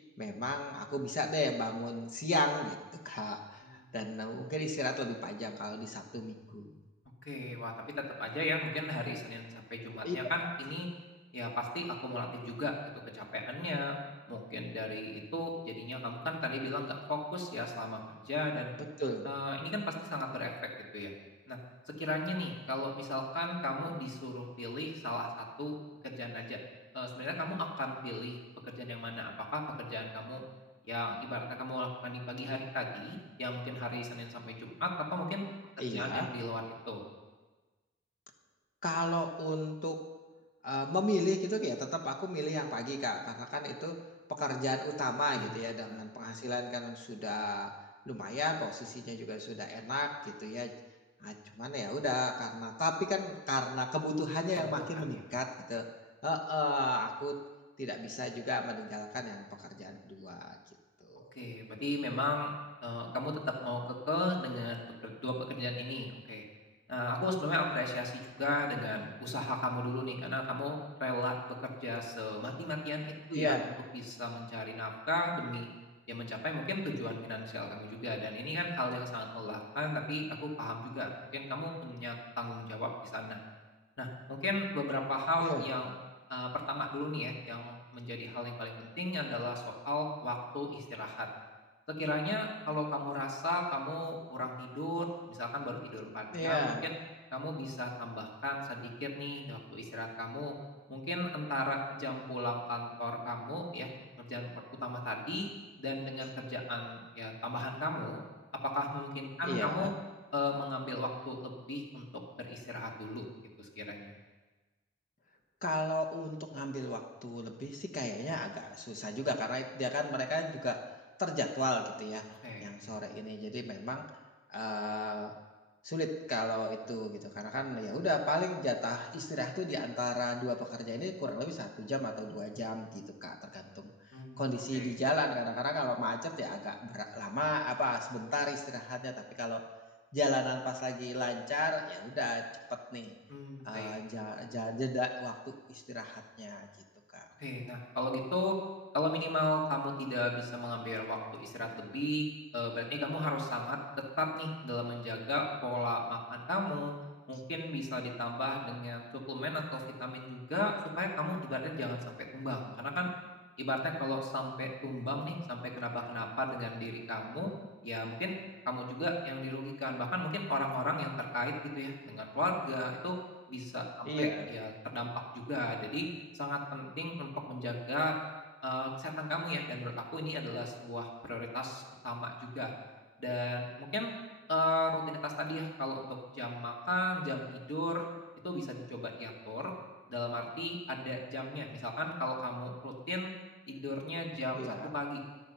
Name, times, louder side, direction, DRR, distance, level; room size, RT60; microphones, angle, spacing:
voice 1, 0.2-2.8 3.0-6.8 10.0-10.2 19.0-19.3 35.8-36.3 38.8-40.0 40.6-44.0 44.3-47.7 48.1-50.7 51.2-55.9 56.2-57.4 57.8-60.6 61.0-61.3 73.3-73.7 85.4-85.6 96.3-96.8 109.4-109.9 115.6-120.8 121.2-122.2 122.6-124.0 124.5-125.3 125.8-133.9 134.4-139.6 140.1-142.4 142.7-143.1 143.6-146.7 147.1-147.3 174.0-174.5 194.5-194.9, left 1 dB, 45° left, 5 dB, 1.2 m, -34 dB
voice 2, 7.2-10.9 11.3-12.8 13.1-14.0 14.3-18.7 19.2-21.1 21.5-21.6 22.0-25.8 26.0-26.6 26.9-28.4 28.6-30.4 30.9-35.5 35.8-37.0 45.3-46.0 54.9-55.0 61.3-62.5 62.8-66.4 66.9-75.7 76.1-83.4 84.0-85.9 86.3-91.3 92.0-96.9 97.3-100.5 100.9-103.9 104.2-104.5 104.8-105.5 105.8-108.2 108.6-109.9 110.3-112.1 112.3-113.2 113.6-114.1 122.3-122.7 134.1-134.4 134.7-134.9 143.3-143.9 147.4-148.6 148.9-152.2 152.5-153.8 154.2-156.9 157.3-163.1 163.6-167.5 167.8-168.3 168.7-173.2 173.5-176.1 176.3-178.2 178.6-182.7 183.2-184.1 184.5-188.0 188.4-189.7 190.1-193.3 193.7-194.6 194.9-195.3, left 1 dB, 75° left, 0 dB, 2.3 m, -36 dB
13.5 x 11.0 x 5.6 m, 1.2 s
head